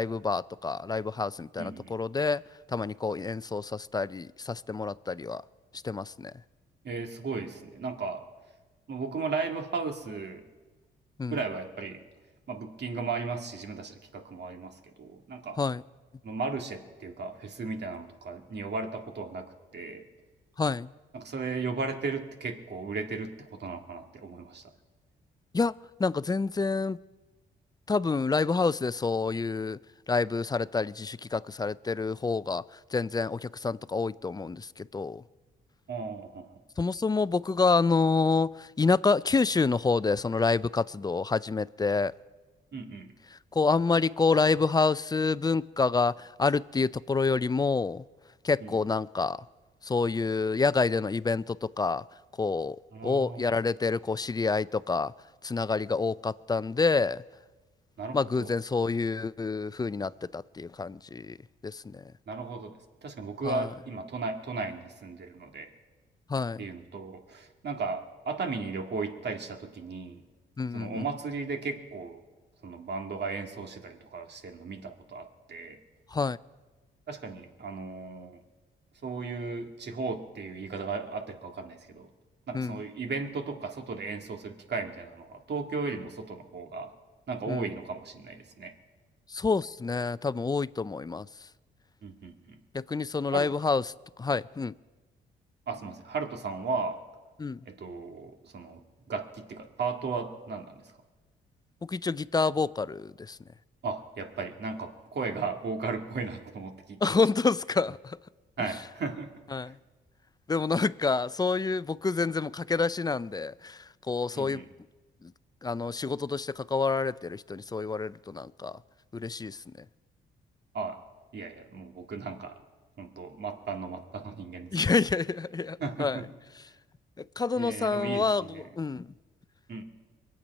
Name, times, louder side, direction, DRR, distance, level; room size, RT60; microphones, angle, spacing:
voice 1, 0.0-2.4 2.7-5.4 5.8-6.3 11.2-11.4 15.6-15.8 20.6-20.9 25.5-27.0 27.9-29.8 30.1-32.6 32.9-35.2 36.8-42.1 43.3-48.0 48.4-49.4 49.8-52.0 52.4-52.8 53.0-55.1 55.4-57.2 58.1-61.4 61.6-62.0 63.4-63.7 66.3-66.7 70.6-71.1 76.1-76.4 82.5-82.8 87.5-87.7 89.3-91.3 92.7-93.8 94.2-94.7 97.4-97.6 101.8-103.4 107.0-108.2 109.5-109.8 110.5-114.6 115.2-115.3 115.6-118.8 119.1-119.7 124.7-126.2 127.2-129.1, left 4 dB, 20° left, 19 dB, 0.4 m, -28 dB
voice 2, 1.6-1.9 6.8-8.2 8.9-10.4 11.3-12.0 12.5-15.6 16.2-20.1 21.1-24.6 35.9-36.5 42.7-43.2 48.6-48.8 52.9-53.5 58.0-58.5 62.3-65.7 66.6-70.2 70.7-72.2 72.6-75.8 77.1-78.3 79.0-82.1 82.5-86.9 87.3-88.7 92.0-92.6 93.3-93.5 95.7-97.0 97.7-98.8 99.1-100.9 103.8-107.0 108.6-109.3 109.6-109.7 114.3-114.6 120.7-121.0 121.3-122.6 123.0-124.7 125.8-126.2 127.6-128.7 129.7-129.8, right 4 dB, 55° right, 4 dB, 1.9 m, -35 dB
23.0 x 8.6 x 5.4 m, 1.2 s
supercardioid pair, 55°, 20 cm